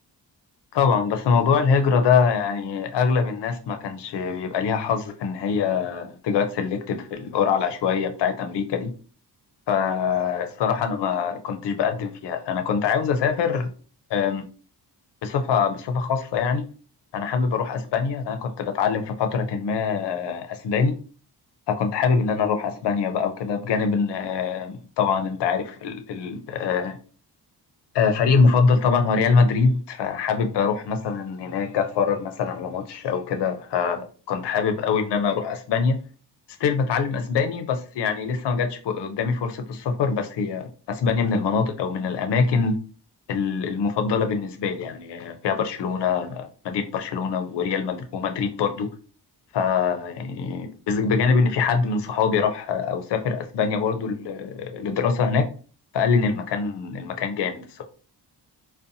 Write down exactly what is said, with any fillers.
طبعا، بس موضوع الهجرة ده يعني أغلب الناس ما كانش بيبقى ليها حظ في إن هي تجات سيلكتد في القرعة العشوائية بتاعت أمريكا دي. فالصراحة أنا ما كنتش بقدم فيها، أنا كنت عاوز أسافر أم، بصفة بصفة خاصة يعني. أنا حابب أروح أسبانيا، أنا كنت بتعلم في فترة ما آه، أسباني. فكنت حابب إن أنا أروح أسبانيا بقى وكده، بجانب إن آه، طبعا أنت عارف ال- ال- آه، آه، فريقي المفضل طبعا هو ريال مدريد، فحابب اروح مثلا هناك اتفرج مثلا على ماتش او كده. فكنت حابب قوي ان انا اروح اسبانيا. ستيل بتعلم اسباني، بس يعني لسه ما جاتش قدامي فرصة السفر. بس هي اسبانيا من المناطق او من الاماكن ال- المفضلة بالنسبة لي، يعني فيها برشلونة، مدينة برشلونة وريال مدريد ومدريد برضو. ف يعني بز- بجانب ان في حد من صحابي راح او سافر اسبانيا برضو ل- لدراسة هناك، فقال لي ان المكان المكان جامد الصراحة.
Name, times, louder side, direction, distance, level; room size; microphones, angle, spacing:
voice 1, 0.7-8.9 9.7-13.7 14.1-14.4 15.2-16.7 17.1-21.0 21.7-27.0 27.9-36.0 36.6-42.7 43.3-48.9 49.5-55.5 55.9-57.8, left 5 dB, 85° left, 0.6 m, -24 dB
2.6 x 2.1 x 2.6 m
wide cardioid pair, 150°, 40 cm